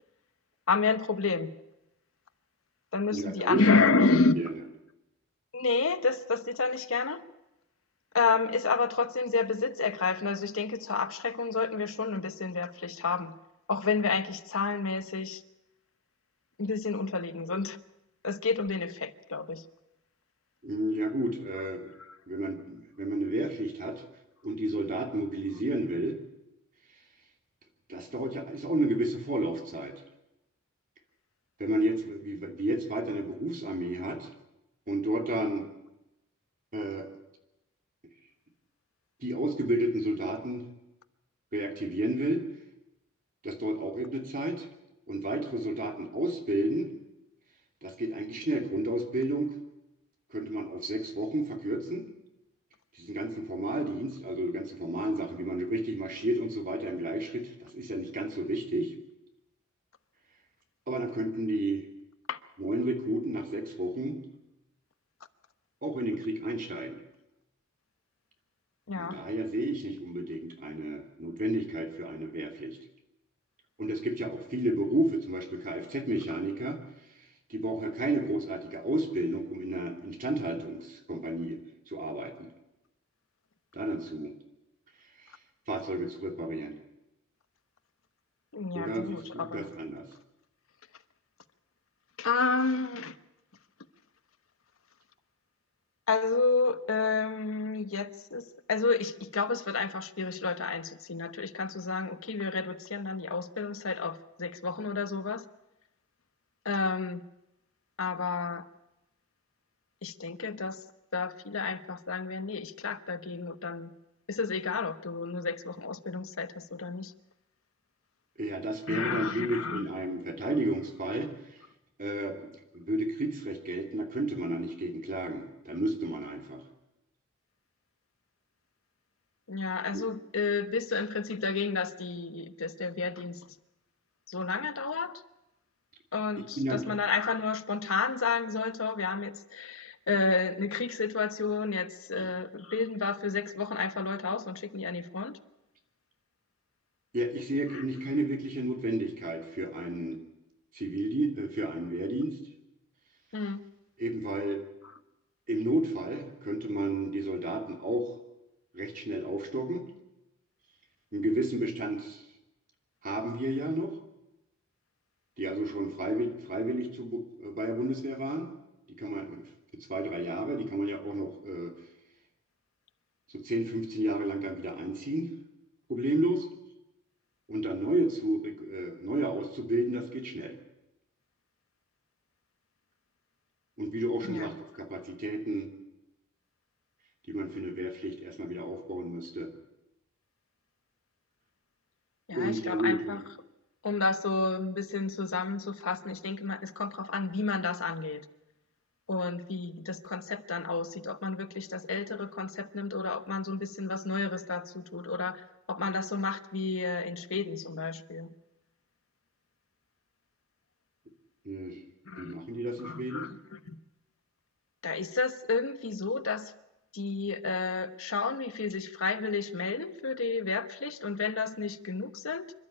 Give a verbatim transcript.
haben wir ein Problem. Dann müssen ja, die anderen... Nee, das, das sieht er nicht gerne. Ähm, ist aber trotzdem sehr besitzergreifend. Also ich denke, zur Abschreckung sollten wir schon ein bisschen Wehrpflicht haben. Auch wenn wir eigentlich zahlenmäßig ein bisschen unterlegen sind. Es geht um den Effekt, glaube ich. Ja gut, äh, wenn man, wenn man eine Wehrpflicht hat und die Soldaten mobilisieren will, das dauert ja, ist auch eine gewisse Vorlaufzeit. Wenn man jetzt, wie, wie jetzt weiter eine Berufsarmee hat und dort dann äh, die ausgebildeten Soldaten reaktivieren will, das dauert auch eine Zeit. Und weitere Soldaten ausbilden, das geht eigentlich schnell. Grundausbildung könnte man auf sechs Wochen verkürzen. Diesen ganzen Formaldienst, also die ganzen formalen Sachen, wie man richtig marschiert und so weiter im Gleichschritt, das ist ja nicht ganz so wichtig. Aber dann könnten die neuen Rekruten nach sechs Wochen auch in den Krieg einsteigen. Ja. Daher sehe ich nicht unbedingt eine Notwendigkeit für eine Wehrpflicht. Und es gibt ja auch viele Berufe, zum Beispiel Kfz-Mechaniker, die brauchen ja keine großartige Ausbildung, um in einer Instandhaltungskompanie zu arbeiten. Da dazu Fahrzeuge zu reparieren. Ja, oder gut, aber das anders? Ähm, also ähm, jetzt ist, also ich, ich glaube, es wird einfach schwierig, Leute einzuziehen. Natürlich kannst du sagen, okay, wir reduzieren dann die Ausbildungszeit auf sechs Wochen oder sowas. Ähm, aber ich denke, dass da viele einfach sagen werden, nee, ich klage dagegen und dann ist es egal, ob du nur sechs Wochen Ausbildungszeit hast oder nicht. Ja, das wäre natürlich in einem Verteidigungsfall, äh, würde Kriegsrecht gelten, da könnte man da nicht gegen klagen. Da müsste man einfach. Ja, also äh, bist du im Prinzip dagegen, dass, die, dass der Wehrdienst so lange dauert? Und dass man dann einfach nur spontan sagen sollte, wir haben jetzt äh, eine Kriegssituation, jetzt äh, bilden wir für sechs Wochen einfach Leute aus und schicken die an die Front? Ja, ich sehe nicht keine wirkliche Notwendigkeit für einen Zivildienst, äh, für einen Wehrdienst. Hm. Eben weil im Notfall könnte man die Soldaten auch recht schnell aufstocken. Einen gewissen Bestand haben wir ja noch, die also schon freiwillig, freiwillig zu, äh, bei der Bundeswehr waren. Die kann man für zwei, drei Jahre, die kann man ja auch noch äh, so zehn, fünfzehn Jahre lang dann wieder einziehen, problemlos. Und dann neue, zu, äh, neue auszubilden, das geht schnell. Und wie du auch schon ja. sagst, Kapazitäten, die man für eine Wehrpflicht erstmal wieder aufbauen müsste. Ja, und ich glaube einfach, um das so ein bisschen zusammenzufassen, ich denke mal, es kommt darauf an, wie man das angeht und wie das Konzept dann aussieht, ob man wirklich das ältere Konzept nimmt oder ob man so ein bisschen was Neueres dazu tut oder ob man das so macht wie in Schweden zum Beispiel. Wie machen die das in Schweden? Da ist das irgendwie so, dass die äh, schauen, wie viel sich freiwillig melden für die Wehrpflicht und wenn das nicht genug sind,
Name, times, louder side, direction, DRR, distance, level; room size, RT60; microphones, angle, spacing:
voice 1, 0.7-1.5 2.9-4.3 5.5-7.2 8.1-13.3 13.7-15.4 16.6-17.8 18.2-19.6 62.3-62.4 68.9-69.2 88.5-89.7 92.2-93.2 96.1-105.4 106.6-107.2 108.0-108.7 110.0-110.8 111.1-113.9 114.3-117.1 118.9-119.9 129.5-133.4 134.3-135.2 136.1-145.4 147.7-147.8 153.3-153.6 184.3-184.5 192.3-193.2 193.8-198.2 199.1-205.4 205.7-208.3 212.1-212.3 212.8-213.6 214.8-216.5 216.9-222.5, left 4 dB, 75° left, 10 dB, 1.1 m, -30 dB
voice 2, 3.1-3.9 4.4-4.6 20.6-21.9 22.3-24.0 24.4-26.2 27.9-29.9 31.6-34.3 34.9-35.7 36.7-37.1 39.2-40.7 41.5-42.4 43.4-44.7 45.1-46.9 47.8-49.5 50.3-52.1 52.9-58.9 60.9-61.9 62.6-64.2 65.8-67.0 69.0-72.8 73.8-76.8 77.5-81.6 81.9-82.5 83.7-84.3 85.2-85.3 85.7-86.8 88.7-90.1 118.4-121.6 122.0-126.6 129.9-130.0 136.6-136.8 142.2-142.3 147.1-150.2 150.7-152.4 154.0-154.6 155.5-158.1 158.7-159.9 161.1-162.2 163.0-163.9 165.4-168.5 169.0-171.7 173.3-175.3 175.9-176.5 177.5-180.6 183.8-185.7 187.3-189.5 192.3-193.2 211.4-211.8 212.2-213.3, right 1 dB, 40° right, 4 dB, 2.7 m, -32 dB
26.5 x 12.0 x 8.7 m, 0.89 s
head